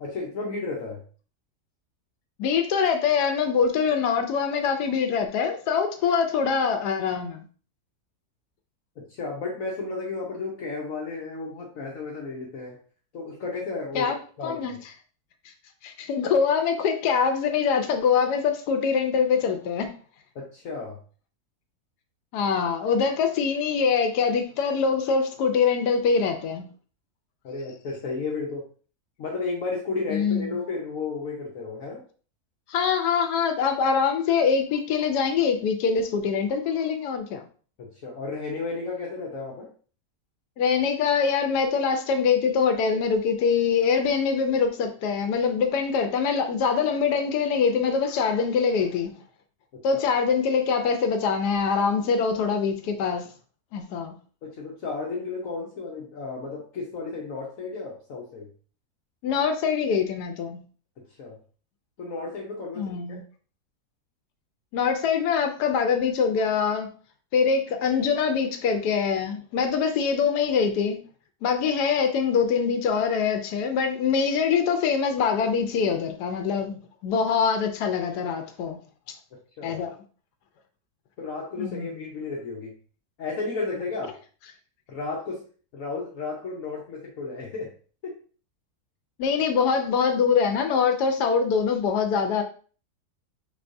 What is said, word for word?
अच्छा, इतना भीड़ रहता है? भीड़ तो रहता है यार, मैं बोल तो रही हूँ, नॉर्थ गोवा में काफी भीड़ रहता है, साउथ गोवा थोड़ा आराम है। अच्छा, बट मैं सुन रहा था कि वहाँ पर जो कैब वाले हैं वो बहुत पैसा वैसा ले लेते हैं, तो उसका कैसे है वो कैब कौन काम? जाता है? गोवा में कोई कैब से नहीं जाता, गोवा में सब स्कूटी रेंटल पे चलते हैं। अच्छा। हाँ, उधर का सीन ही ये है कि अधिकतर लोग सिर्फ स्कूटी रेंटल पे ही रहते हैं। अरे अच्छा, सही है फिर तो। मतलब एक बार स्कूटी रेंट पे ले हम्म। लो, फिर वो वही करते रहो, है ना? हाँ हाँ हाँ, आप आराम से एक वीक के लिए जाएंगे, एक वीक के लिए स्कूटी रेंटल पे ले लेंगे, और क्या। अच्छा, और रहने वहने का कैसे रहता है वहाँ पर? रहने का यार, मैं तो लास्ट टाइम गई थी तो होटल में रुकी थी। एयरबीएनबी पे में रुक सकते हैं, मतलब डिपेंड करता है। मैं ल- ज्यादा लंबे टाइम के लिए नहीं गई थी, मैं तो बस चार दिन के लिए गई थी। तो अच्छा। चार दिन के लिए क्या पैसे बचाने हैं, आराम से रहो थोड़ा बीच के पास, ऐसा। अच्छा, तो चार दिन के लिए कौन सी वाली आ, मतलब किस वाली साइड, नॉर्थ साइड या साउथ साइड? नॉर्थ साइड ही गई थी मैं तो। अच्छा, तो नॉर्थ साइड में कौन कौन सी बीच है? नॉर्थ साइड में आपका बागा बीच हो गया, फिर एक अंजुना बीच करके है। मैं तो बस ये दो में ही गई थी, बाकी है आई थिंक दो तीन बीच और है अच्छे, बट मेजरली तो फेमस बागा बीच ही है उधर का। मतलब बहुत अच्छा लगा था रात को, अच्छा, ऐसा। तो रात को तो सही है, हम्म। भीड़ भी नहीं रहती होगी। ऐसा नहीं कर सकते क्या, रात को रात रात को नॉर्थ में शिफ्ट हो जाए? नहीं नहीं, बहुत बहुत दूर है ना, नॉर्थ और साउथ दोनों बहुत ज्यादा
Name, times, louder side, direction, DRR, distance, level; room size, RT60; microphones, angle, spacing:
voice 1, 0.0-1.0 9.1-12.8 13.1-14.1 14.4-14.8 20.3-21.0 27.4-28.6 29.2-32.0 37.8-39.7 49.9-50.0 54.4-58.5 61.2-61.4 62.0-63.2 79.6-79.8 81.2-82.7 83.2-84.1 84.9-85.4 85.7-87.7 88.0-88.2, left 3 dB, 60° left, -2 dB, 1.1 m, -33 dB
voice 2, 2.4-7.4 13.9-14.2 14.4-14.7 15.8-19.9 22.3-26.7 30.1-30.6 32.7-37.4 40.6-49.1 49.8-53.3 53.7-54.2 59.2-60.6 62.8-63.2 64.7-66.9 67.3-71.0 71.4-76.8 77.0-78.8 79.6-79.9 81.6-81.9 89.2-92.4, left 6 dB, 90° left, 6 dB, 1.2 m, -24 dB
5.3 x 3.3 x 2.6 m, 0.41 s
omnidirectional pair, 1.7 m